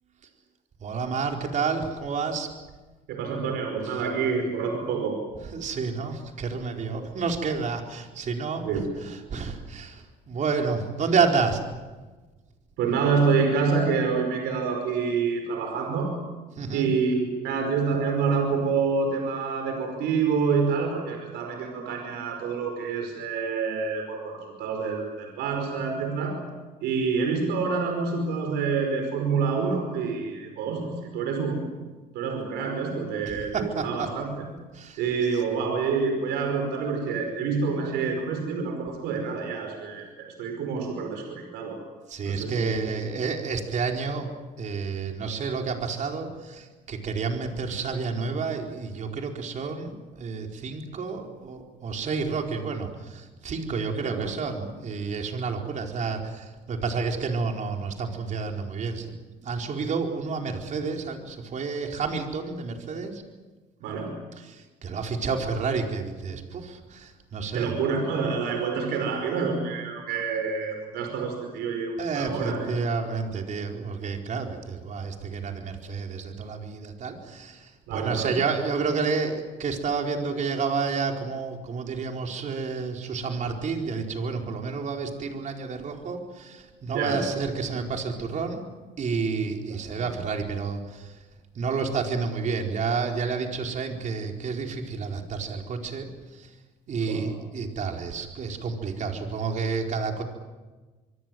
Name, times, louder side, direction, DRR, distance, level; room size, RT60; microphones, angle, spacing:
voice 1, 0.8-2.5 3.8-4.0 5.5-8.7 9.0-11.6 16.6-16.9 33.2-34.1 34.7-35.0 42.1-44.3 44.6-59.1 59.4-63.2 64.4-67.7 72.0-88.6 89.0-91.1 91.5-96.1 96.3-96.5 96.9-100.2, right 5 dB, 45° right, 2 dB, 4.4 m, -30 dB
voice 2, 3.1-5.2 8.6-8.9 12.8-16.1 16.7-26.3 26.8-31.6 32.1-34.5 35.0-41.8 42.2-43.0 53.9-54.3 63.8-64.1 67.5-72.7 77.9-78.3 86.9-87.2 89.9-90.1 97.0-97.3, right 5 dB, 85° right, 3 dB, 5.3 m, -27 dB
25.5 x 23.5 x 7.9 m, 1.3 s
cardioid pair, 110°, 17 cm